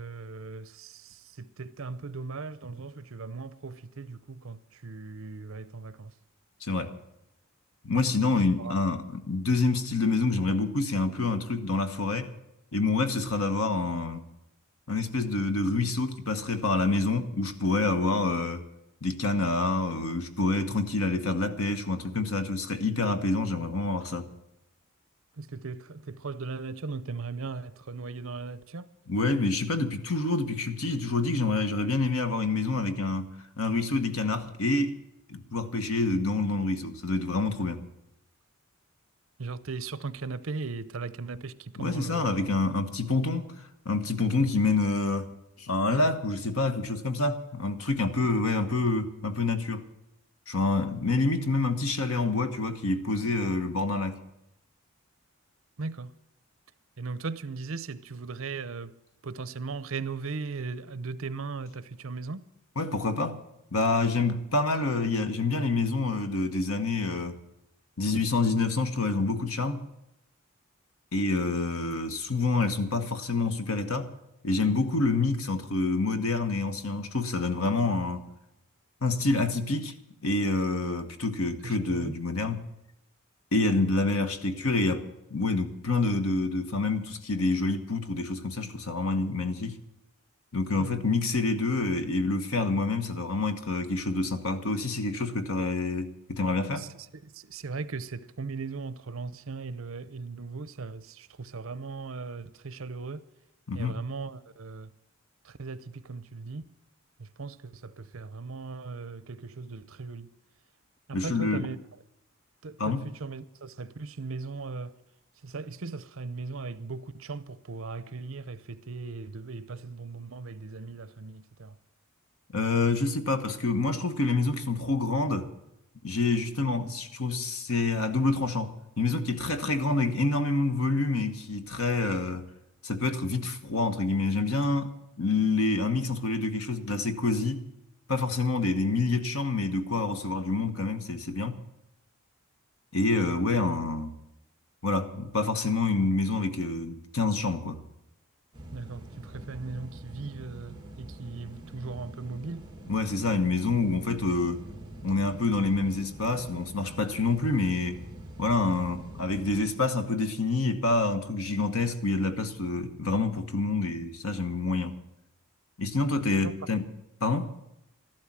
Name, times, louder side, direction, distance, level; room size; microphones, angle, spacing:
voice 1, 0.0-6.1 8.6-8.7 25.4-28.9 39.4-42.5 55.8-56.1 57.0-58.9 59.2-62.4 81.6-82.1 83.5-83.6 90.8-91.1 96.8-103.2 103.7-104.9 105.4-106.6 107.2-110.3 111.1-111.8 112.6-115.0 115.4-121.8 148.7-152.7 166.3-166.5, right 4 dB, 70° right, 0.7 m, -38 dB
voice 2, 6.6-6.9 7.8-12.3 12.7-14.2 14.9-18.6 19.0-24.3 29.1-34.9 35.3-37.8 41.8-43.5 43.8-45.3 45.6-49.8 50.5-54.2 62.8-63.4 63.7-67.4 68.0-69.8 71.1-74.1 74.4-78.2 79.0-79.9 80.2-82.6 83.5-85.0 85.3-89.8 90.5-96.9 103.7-104.0 111.1-111.7 112.8-113.0 122.5-125.5 126.0-132.4 132.8-134.9 135.2-137.6 138.1-141.6 142.9-144.1 144.8-147.8 152.9-154.6 155.0-158.0 158.4-165.0 165.8-166.9 167.2-167.5, left 3 dB, 80° left, 1.3 m, -27 dB
sound 1, 148.5-159.7, right 1 dB, 20° right, 1.7 m, -45 dB
13.5 x 12.0 x 7.5 m
head